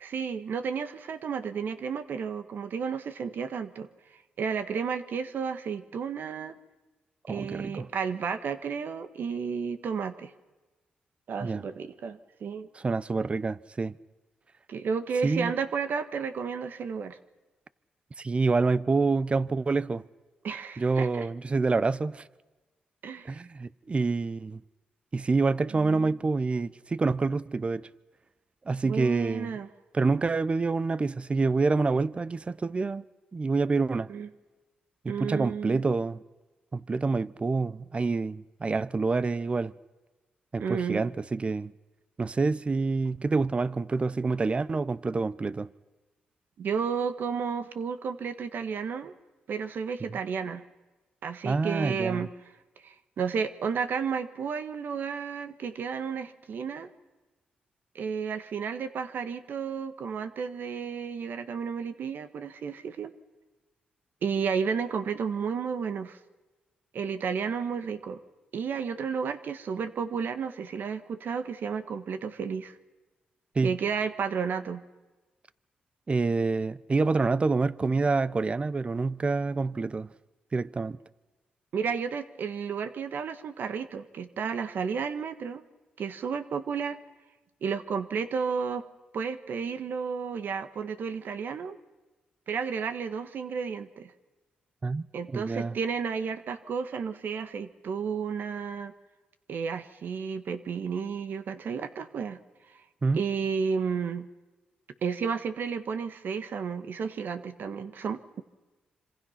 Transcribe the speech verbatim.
Sí, no tenía salsa de tomate, tenía crema, pero como te digo, no se sentía tanto. Era la crema, el queso, aceituna, Oh, qué eh, rico. albahaca, creo, y tomate. Estaba súper Ya, rica, sí. suena súper rica, sí. Creo que si Sí, andas por acá, te recomiendo ese lugar. sí, igual Maipú queda un poco lejos. Yo, yo soy del Abrazo y, y sí, igual cacho más o menos Maipú y sí, conozco el rústico, de hecho. Así que, Buena. pero nunca he pedido una pieza, así que voy a darme una vuelta quizás estos días y voy a pedir una. Mm, Y pucha, mm, completo, completo Maipú. Hay, hay hartos lugares igual. Maipú es mm. gigante, así que no sé si, ¿qué te gusta más, el completo así como italiano o completo completo? Yo como full completo italiano, pero soy Ujú. vegetariana. Así Ah, que, mm, ya. no sé, onda acá en Maipú hay un lugar que queda en una esquina, eh, al final de Pajarito, como antes de llegar a Camino Melipilla, por así decirlo. Y ahí venden completos muy, muy buenos. El italiano es muy rico. Y hay otro lugar que es súper popular, no sé si lo has escuchado, que se llama el Completo Feliz, que Sí. queda en Patronato. Eh, he ido a Patronato a comer comida coreana, pero nunca completos directamente. Mira, yo te- el lugar que yo te hablo es un carrito, que está a la salida del metro, que es súper popular, y los completos puedes pedirlo, ya ponte tú el italiano, pero agregarle dos ingredientes. Ah, Entonces ya. tienen ahí hartas cosas, no sé, aceituna, eh, ají, pepinillo, ¿cachai? Hartas cosas. ¿Mm? Y mm, encima siempre le ponen sésamo y son gigantes también. Son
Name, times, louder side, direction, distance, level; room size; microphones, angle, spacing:
voice 1, 0.0-3.9 4.4-6.6 7.3-10.3 11.3-12.7 14.7-17.2 20.4-21.3 23.0-23.3 28.8-29.7 34.1-34.3 35.1-35.8 40.6-41.0 46.6-49.1 49.5-50.6 51.2-52.3 52.8-56.9 57.9-63.1 64.2-66.2 66.9-68.2 68.5-72.8 73.6-74.8 81.7-85.6 86.0-87.0 87.6-88.8 89.1-91.8 92.5-94.1 95.1-98.9 99.5-102.4 103.1-104.3 105.0-108.4, right 6 dB, 70° right, 1.5 m, -32 dB
voice 2, 7.3-7.9 11.4-11.6 12.7-14.0 15.2-15.5 18.2-20.0 20.8-22.3 23.2-24.6 25.1-27.9 28.7-29.6 29.9-33.0 33.3-34.1 35.0-36.2 36.7-39.7 40.5-41.7 42.2-45.7 51.4-52.3 73.5-73.7 76.1-80.1 80.5-81.0 94.8-95.1 95.3-95.7 103.0-103.2, right 3 dB, 35° right, 0.8 m, -27 dB
26.5 x 25.5 x 5.9 m
cardioid pair, 65°, 3 cm